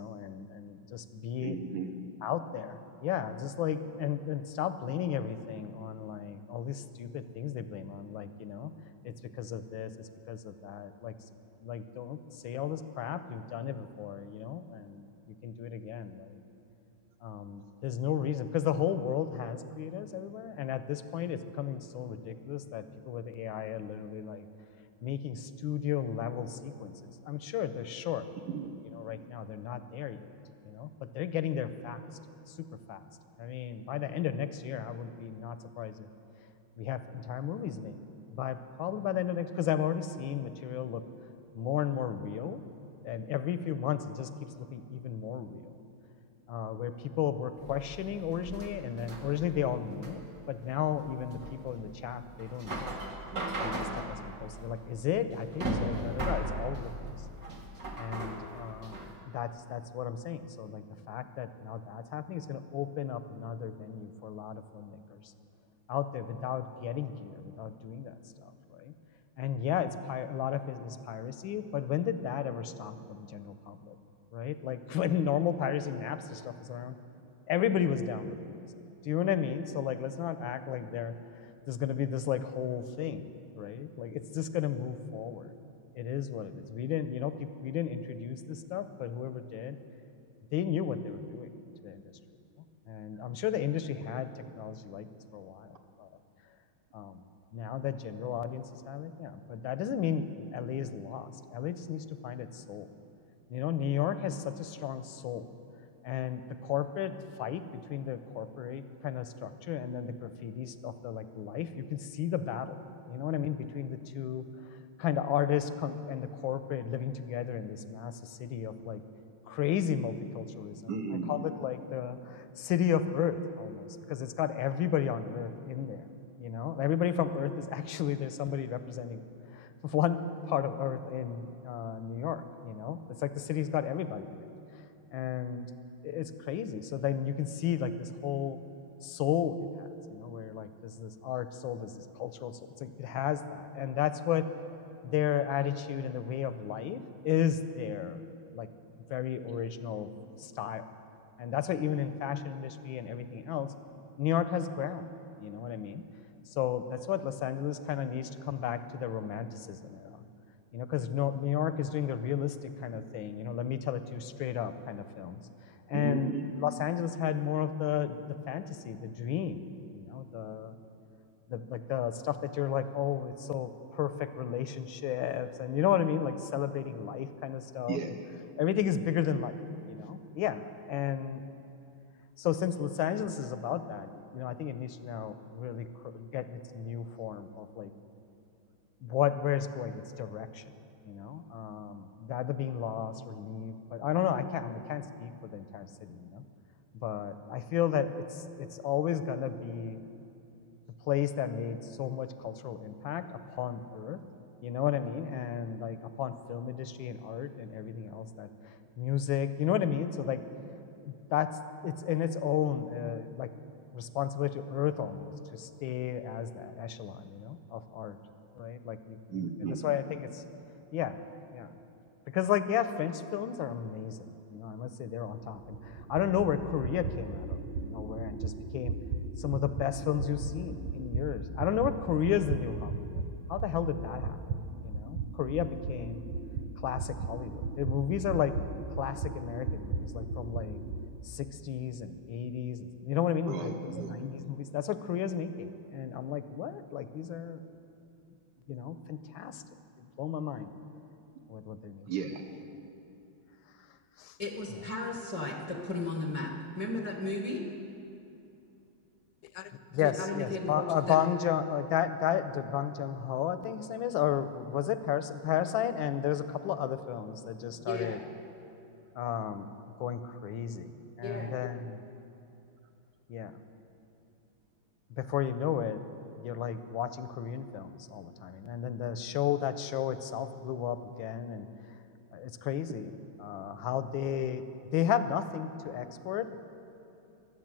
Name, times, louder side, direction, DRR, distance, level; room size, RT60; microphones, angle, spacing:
voice 1, 0.0-1.6 2.2-8.7 9.0-9.9 10.3-11.1 11.6-12.2 12.4-15.1 15.4-16.4 17.2-24.4 25.0-28.3 28.9-30.3 30.6-32.0 32.5-32.6 32.9-33.0 33.4-36.1 36.8-38.0 38.3-41.0 41.5-42.6 43.0-44.3 44.6-45.7 46.5-50.2 50.5-52.9 53.6-57.1 58.0-65.2 65.9-68.1 68.4-68.9 69.4-74.0 74.3-77.0 77.5-78.6 79.0-81.1 81.7-83.3 83.5-85.5 85.9-89.8 90.5-91.5 91.8-92.0 92.9-94.3 94.6-95.1 95.3-96.1 96.9-97.2 97.5-102.9 103.5-105.5 106.0-107.1 107.4-107.6 107.9-112.7 113.1-114.4 115.0-119.0 119.5-120.9 121.3-126.0 126.4-129.2 129.5-130.2 130.5-134.4 135.1-135.7 136.0-138.6 139.0-144.5 145.0-148.2 148.5-148.7 149.1-150.1 150.4-150.8 151.4-153.7 154.2-155.0 155.4-156.0 156.6-160.2 160.7-165.4 165.9-168.2 168.5-169.7 169.9-170.7 171.5-178.0 178.6-179.6 179.9-181.4 182.4-187.9 189.0-190.6 191.0-196.4 196.9-200.0 201.1-204.2 204.6-210.4 211.0-211.5 211.8-213.5 213.9-218.2 218.6-220.4 220.9-221.2 221.5-221.7 222.3-227.6 227.8-228.9 229.4-233.2 233.5-236.2 236.8-238.5 239.0-240.8 241.2-247.6 248.7-249.6 250.0-250.7 251.5-252.1 254.2-254.4 259.4-268.2 269.2-269.7 270.0-270.9 271.2-272.0 273.3-273.5 275.2-276.0 276.4-281.7 282.3-283.1 283.4-284.7 284.9-286.6, left 10 dB, 75° left, 12 dB, 1.4 m, -33 dB
voice 2, 1.4-1.9 28.5-28.8 120.9-121.5 165.9-166.5 177.9-178.2 219.3-219.9 241.5-241.7 243.5-244.1 252.1-252.4 271.0-271.1, right 5 dB, 60° right, 5 dB, 1.6 m, -35 dB
sound 1, 47.6-59.1, right 1 dB, 45° right, 2.1 m, -37 dB
sound 2, 225.3-233.3 233.6-241.1, right 4 dB, 75° right, 1.6 m, -36 dB
voice 3, 254.4-257.6 260.0-261.3 267.7-268.2 271.2-271.5, left 2 dB, 35° left, 2 dB, 0.5 m, -35 dB
23.5 x 8.2 x 7.5 m, 2.7 s
omnidirectional pair, 2.3 m